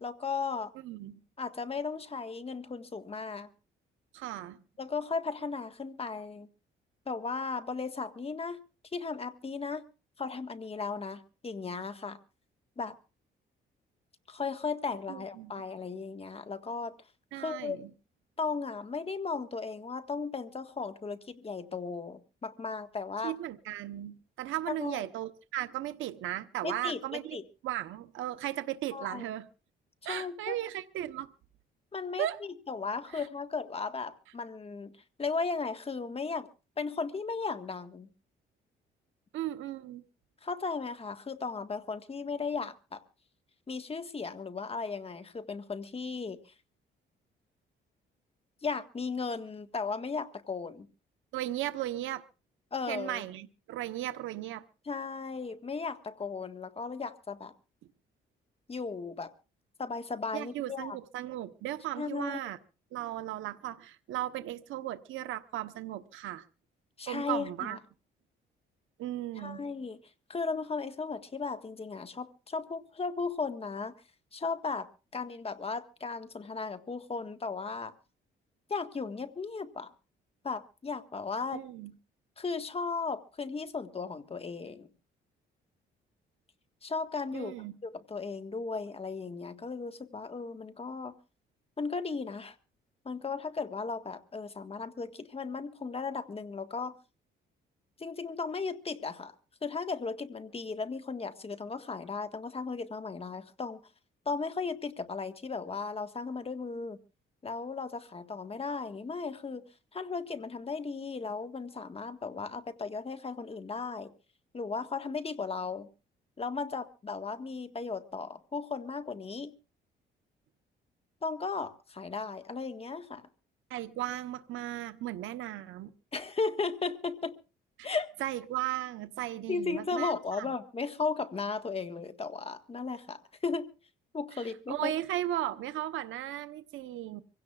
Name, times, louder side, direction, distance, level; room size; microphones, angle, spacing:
voice 1, 0.0-0.7 1.4-3.5 4.8-6.5 7.1-8.6 8.9-9.9 10.2-12.2 12.8-13.0 14.3-16.9 17.4-17.8 18.4-23.4 24.7-25.0 26.6-27.4 28.9-29.3 30.0-30.6 31.9-34.9 35.2-36.5 36.8-38.1 40.4-43.0 43.7-46.4 48.6-50.9 52.7-53.2 54.8-57.5 58.7-59.3 59.8-61.0 62.0-62.4 67.0-67.8 69.4-70.0 70.3-74.0 74.3-77.9 78.7-79.9 80.4-81.6 82.4-84.9 86.8-87.5 87.8-91.2 91.8-92.5 93.0-97.0 98.0-99.3 99.6-103.8 104.2-107.0 107.4-109.7 109.9-114.1 114.5-115.9 116.4-119.5 121.2-123.3 126.1-127.3 127.8-128.1 129.5-133.7 134.1-134.9, left 4 dB, 30° left, 1.5 m, -36 dB
voice 2, 0.8-1.2 4.1-4.6 15.1-15.5 17.3-17.9 23.2-27.4 27.6-29.5 30.0-31.3 32.2-32.4 33.1-33.3 39.3-40.0 51.3-52.2 52.9-54.6 60.3-62.6 62.9-66.5 67.1-67.8 69.0-69.6 81.5-81.9 87.3-87.8 123.7-125.9 127.8-127.9 128.2-130.5 134.3-137.2, right 13 dB, 85° right, 0.9 m, -36 dB
25.5 x 16.5 x 2.4 m
cardioid pair, 90°, 20 cm